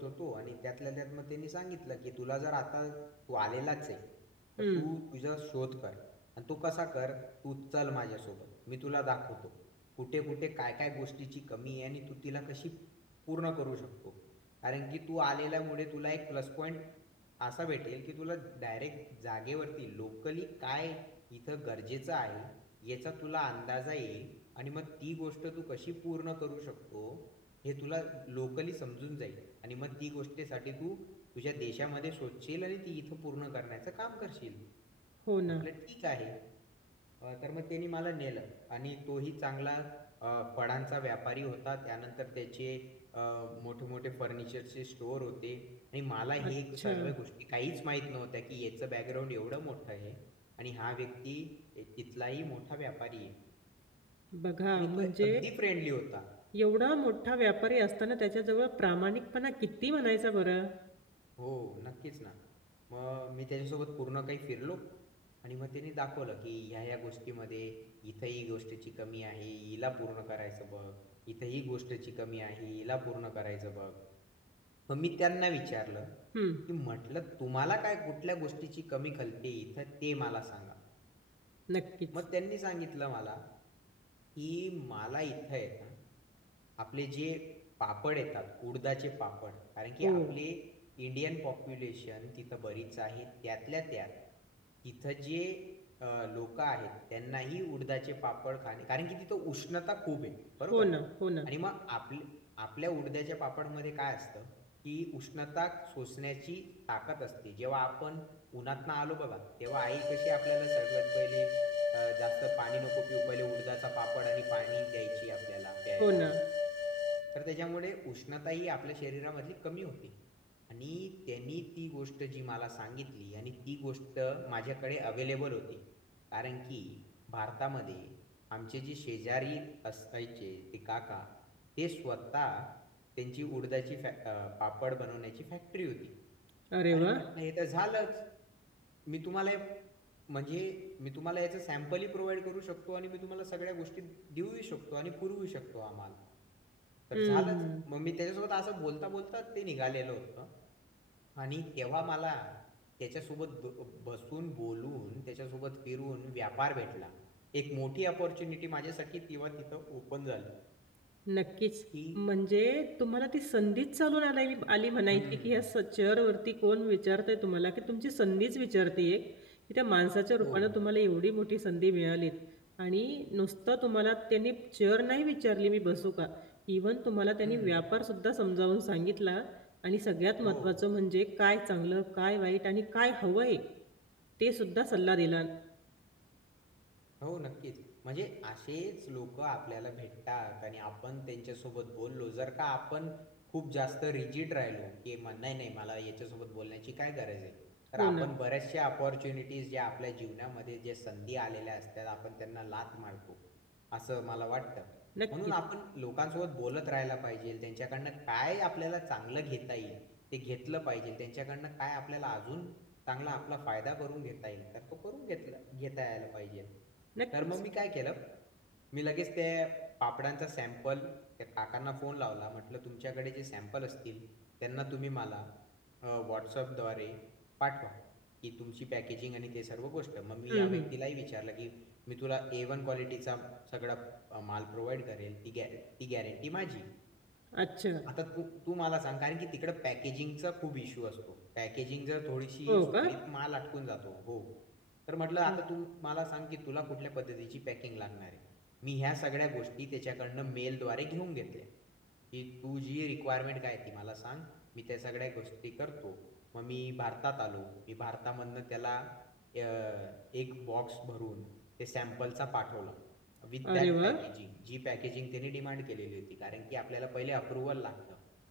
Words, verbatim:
होतो आणि त्यातल्या त्यात मग त्यांनी सांगितलं की तुला जर आता तू आलेलाच आहे तर हम्म. तू तुझा शोध कर आणि तो कसा कर, तू चल माझ्यासोबत, मी तुला दाखवतो कुठे कुठे काय काय गोष्टीची कमी आहे आणि तू तिला कशी पूर्ण करू शकतो. कारण की तू आलेल्यामुळे तुला एक प्लस पॉईंट असा भेटेल की तुला डायरेक्ट जागेवरती लोकली काय इथं गरजेचं आहे याचा तुला अंदाजा येईल आणि मग ती गोष्ट तू कशी पूर्ण करू शकतो हे तुला लोकली समजून जाईल आणि मग ती गोष्टीसाठी तू तुझ्या देशामध्ये शोधशील आणि ती इथं पूर्ण करण्याचं काम करशील. हो ना. म्हटलं ठीक आहे. अ, तर मग त्यांनी मला नेलं आणि तोही चांगला अ, फळांचा व्यापारी होता. त्यानंतर त्याचे अ, मोठे मोठे फर्निचरचे स्टोअर होते आणि मला हे अच्छा. सर्व गोष्टी काहीच माहीत नव्हत्या की याचं बॅकग्राऊंड एवढं मोठं आहे आणि हा व्यक्ती एक तिथलाही मोठा व्यापारी आहे बघा आणि तो म्हणजे अगदी फ्रेंडली होता. एवढा मोठा व्यापारी असताना त्याच्याजवळ प्रामाणिकपणा किती म्हणायचा बरं. हो नक्कीच ना. मग मी त्याच्यासोबत पूर्ण काही फिरलो आणि मग त्यांनी दाखवलं की ह्या ह्या गोष्टीमध्ये इथं ही गोष्टीची कमी आहे, हिला पूर्ण करायचं बघ, इथं ही गोष्टीची कमी आहे, हिला पूर्ण करायचं बघ. मग मी त्यांना विचारलं हम्म. की म्हटलं तुम्हाला काय कुठल्या गोष्टीची कमी खलते इथं ते मला सांगा. नक्कीच. मग त्यांनी सांगितलं मला की मला इथं आहे ना आपले जे पापड येतात उडदाचे पापड, कारण की हो. आपले इंडियन पॉप्युलेशन तिथं बरीच आहे, त्यातल्या त्यात तिथं जे लोक आहेत त्यांनाही उडदाचे पापड खाणे, कारण की तिथं उष्णता खूप आहे हो बरोबर. ना. हो ना. आणि मग आपले आपल्या उडद्याच्या पापडमध्ये काय असतं की उष्णता सोसण्याची ताकद असते. जेव्हा आपण उन्हातनं आलो बघा तेव्हा आई कशी आपल्याला सगळ्यात पहिले अ, जास्त पाणी नको पिऊ, पहिले उडदाचा पापड आणि पाणी द्यायची आपल्याला हो प्यायला. ना. तर त्याच्यामुळे उष्णता ही आपल्या शरीरामधली कमी होते आणि त्यांनी ती गोष्ट जी मला सांगितली आणि ती गोष्ट माझ्याकडे अवेलेबल होती. कारण की भारतामध्ये आमचे जे शेजारी असायचे ते काका ते स्वतः त्यांची उडदाची फॅ अ, पापड बनवण्याची फॅक्टरी होती. अरे आणि वा. म्हटलं हे तर झालंच, मी तुम्हाला हे- म्हणजे मी तुम्हाला याचं सॅम्पलही प्रोव्हाइड करू शकतो आणि मी तुम्हाला सगळ्या गोष्टी देऊही शकतो आणि पुरवू शकतो आम्हाला. तर झालंच. हम्म. मग मी त्याच्यासोबत असं बोलता बोलता ते निघालेलं होतं आणि तेव्हा मला त्याच्यासोबत ब- बसून बोलून त्याच्यासोबत फिरून व्यापार भेटला. एक मोठी अपॉर्च्युनिटी माझ्यासाठी तेव्हा तिथं ओपन झाली नक्कीच. की म्हणजे तुम्हाला ती संधीच चालून आली आली म्हणायची की ह्या हम्म, स- चेअरवरती कोण विचारतंय तुम्हाला, की तुमची संधीच विचारते एक, की त्या माणसाच्या हो रूपानं तुम्हाला एवढी मोठी संधी मिळालीत. आणि नुसतं तुम्हाला त्यांनी चेअर नाही विचारली मी बसू का, इवन तुम्हाला त्यांनी हम्म, व्यापार सुद्धा समजावून सांगितला. आणि सगळ्यात हो महत्त्वाचं म्हणजे काय चांगलं काय वाईट आणि काय हवंय ते सुद्धा सल्ला दिला. हो नक्कीच. म्हणजे असेच लोक आपल्याला भेटतात आणि आपण त्यांच्यासोबत बोललो, जर का आपण खूप जास्त रिजिड राहिलो की म- नाही नाही मला याच्यासोबत बोलण्याची काय गरज आहे, तर हो ना. आपण बऱ्याचशा अपॉर्च्युनिटीज ज्या आपल्या जीवनामध्ये जे संधी आलेल्या असतात आपण त्यांना लाथ मारतो असं मला वाटतं. म्हणून नक्कीच. आपण लोकांसोबत बोलत राहायला पाहिजे, त्यांच्याकडनं काय आपल्याला चांगलं घेता येईल ते घेतलं पाहिजे, त्यांच्याकडनं काय आपल्याला अजून चांगला आपला फायदा करून घेता येईल तर तो करून घेतला घेता यायला पाहिजे. तर मग नक्कीच. मी काय केलं, मी लगेच त्या पापडांचा सॅम्पल त्या काकांना फोन लावला. म्हटलं तुमच्याकडे जे सॅम्पल असतील त्यांना तुम्ही मला व्हॉट्सअपद्वारे पाठवा की तुमची पॅकेजिंग आणि ते सर्व गोष्ट. मग मी या हम्म, हम्म. व्यक्तीलाही विचारलं की मी तुला ए वन क्वालिटीचा सगळा अ, माल प्रोव्हाइड करेल, ती गॅ ती गॅरंटी माझी. अच्छा. आता तू तू मला सांग, कारण की तिकडं पॅकेजिंगचा खूप इश्यू असतो, पॅकेजिंग जर थोडीशी हो का. चुकली तर माल अटकून जातो. हो. तर म्हटलं आता तू मला सांग की तुला कुठल्या पद्धतीची पॅकिंग लागणार आहे. मी ह्या सगळ्या गोष्टी त्याच्याकडनं मेलद्वारे घेऊन घेतल्या की तू जी रिक्वायरमेंट काय ती मला सांग, मी त्या सगळ्या गोष्टी करतो. मग मी भारतात आलो, मी भारतामधनं त्याला अ, एक बॉक्स भरून ते सॅम्पलचा पाठवला विथ अरे दॅट वा. पॅकेजिंग, जी पॅकेजिंग त्यांनी डिमांड केलेली होती. कारण की आपल्याला पहिले अप्रुव्हल लागतं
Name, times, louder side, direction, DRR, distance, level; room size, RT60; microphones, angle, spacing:
voice 1, 0.0-3.0 3.3-4.0 4.6-6.0 6.4-9.5 10.0-12.7 13.3-14.1 14.6-16.8 17.4-21.0 21.3-22.5 22.8-24.3 24.6-27.2 27.6-29.4 29.6-31.0 31.4-34.6 35.6-36.4 37.2-39.9 40.2-42.8 43.1-45.6 45.9-50.2 50.6-51.5 51.8-53.3 54.8-56.3 61.4-62.4 62.9-64.8 65.4-67.8 68.0-70.9 71.3-73.9 74.9-76.1 76.7-80.7 82.1-83.4 84.4-85.9 86.8-87.4 87.8-90.6 91.0-94.1 94.8-95.6 96.0-100.3 100.6-100.9 101.5-102.3 102.6-104.5 104.8-108.2 108.5-111.5 111.9-116.2 117.3-120.0 120.7-125.8 126.3-127.0 127.3-128.1 128.5-130.6 130.9-131.3 131.8-132.7 133.2-136.0 136.9-138.2 139.1-139.7 140.3-146.2 147.1-147.6 147.9-150.5 151.4-152.6 153.0-157.1 157.5-160.5 161.9-162.2 165.1-165.6 170.4-170.7 177.4-177.8 180.4-180.7 187.2-187.8 188.0-193.1 193.5-197.5 197.9-203.2 203.9-204.9 205.3-210.0 210.3-212.7 213.1-216.7 217.3-218.2 218.9-219.7 220.0-221.1 221.4-224.2 224.6-225.5 226.0-227.2 227.6-227.9 228.4-231.7 232.1-233.4 233.7-234.0 234.3-236.9 238.1-244.5 245.1-248.4 248.8-251.6 252.3-254.4 254.7-256.2 256.5-259.1 259.5-261.5 261.8-263.0 263.4-268.2, equal, 30° left, 5 dB, 3.4 m, -39 dB
voice 2, 4.6-4.9 35.3-35.7 46.4-46.5 46.8-47.1 54.3-55.4 56.5-60.7 76.3-76.6 81.7-82.1 90.0-90.3 100.7-101.5 116.0-116.4 136.7-137.2 147.1-147.8 161.3-161.8 162.1-169.2 169.7-172.4 172.8-176.3 176.7-179.4 179.8-183.6 184.4-185.5 198.0-198.3 205.2-205.5 217.2-217.3 230.5-230.9 237.5-238.1 242.7-243.1 245.5-245.6 263.6-264.2, right 2 dB, 65° right, 8 dB, 1.1 m, -31 dB
sound 1, 109.7-117.2, left 5 dB, 25° right, 2.8 m, -35 dB
30.0 x 22.5 x 7.7 m, 0.69 s
head